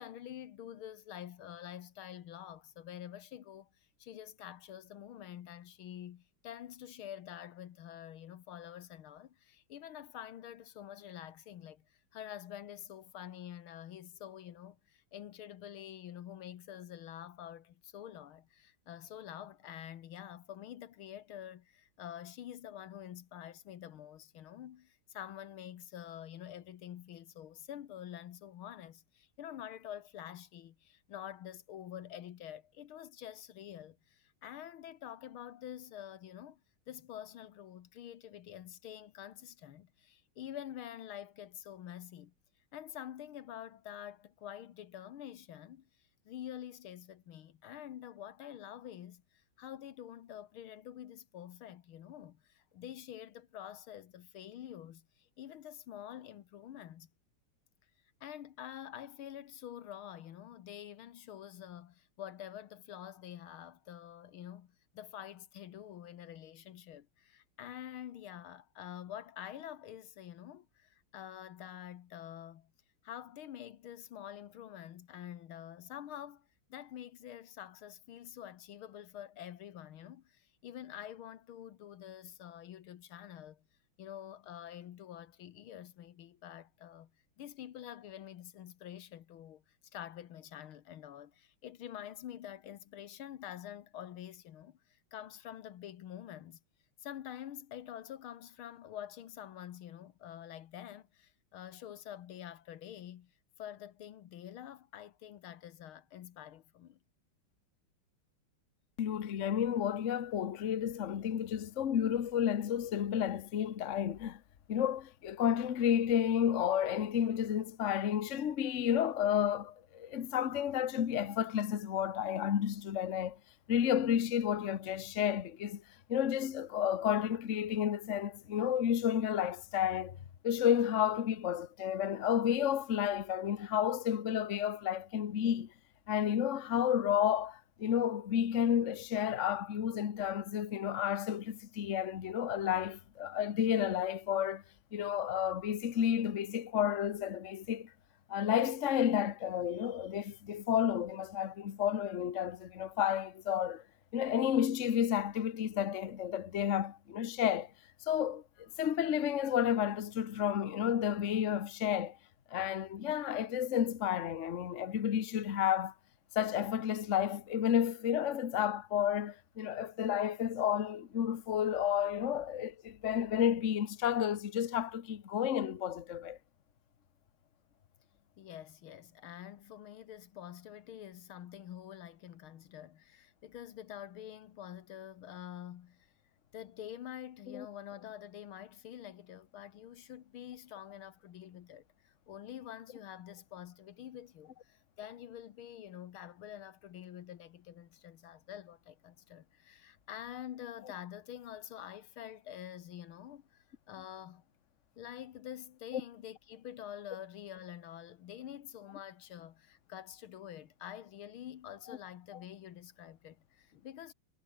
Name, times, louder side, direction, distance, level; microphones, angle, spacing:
voice 1, 0.0-3.7 4.0-36.6 36.9-42.3 42.7-45.9 46.3-57.1 58.2-72.7 73.0-83.6 84.0-87.1 87.4-89.6 89.9-96.6 97.0-103.3 103.6-107.0 172.3-172.4 178.4-186.1 186.5-204.4 205.0-214.1, left 11 dB, 75° left, 1.9 m, -47 dB
voice 2, 109.0-114.4 114.7-123.4 123.7-125.8 126.1-130.2 130.4-135.7 136.1-144.6 144.9-147.9 148.3-153.8 154.1-157.7 158.1-162.2 162.5-165.9 166.3-176.4 187.5-187.7 205.9-206.0, left 9 dB, 50° left, 0.9 m, -31 dB
omnidirectional pair, 2.4 m